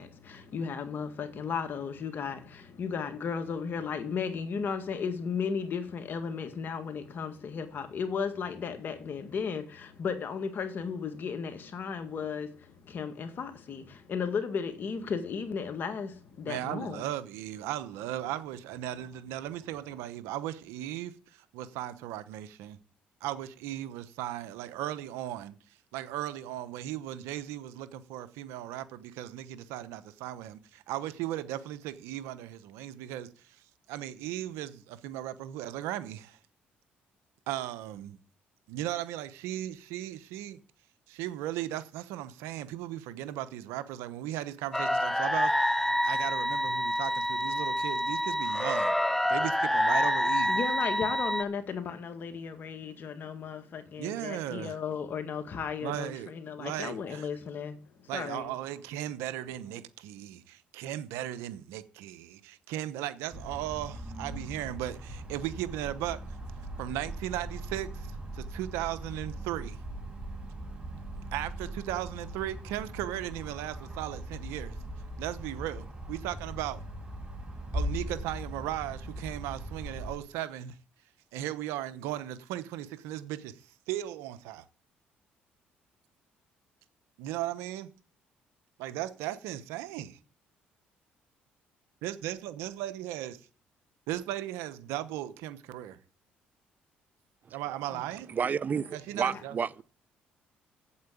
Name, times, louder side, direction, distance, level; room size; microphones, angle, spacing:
voice 1, 0.0-17.1 50.5-58.5 97.9-98.0 99.2-99.4, left 6 dB, 50° left, 1.9 m, -35 dB
voice 2, 16.4-22.8 23.2-25.6 25.9-36.4 37.5-38.2 38.7-40.6 41.1-48.9 49.3-50.6 54.0-54.7 55.8-56.3 56.6-57.3 58.1-66.4 66.8-69.8 71.3-74.8 75.2-76.8 77.7-80.8 81.3-84.6 87.2-87.9 88.8-90.2 92.0-93.4 94.1-96.0 97.5-98.3 98.9-99.5, right 13 dB, 85° right, 0.9 m, -37 dB
sound 1, 44.7-51.4, left 1 dB, 5° left, 0.8 m, -27 dB
sound 2, 63.3-80.2, right 1 dB, 20° right, 6.4 m, -40 dB
voice 3, 98.3-99.8, right 6 dB, 40° right, 0.5 m, -31 dB
8.6 x 7.7 x 8.6 m
supercardioid pair, 75°, 4 cm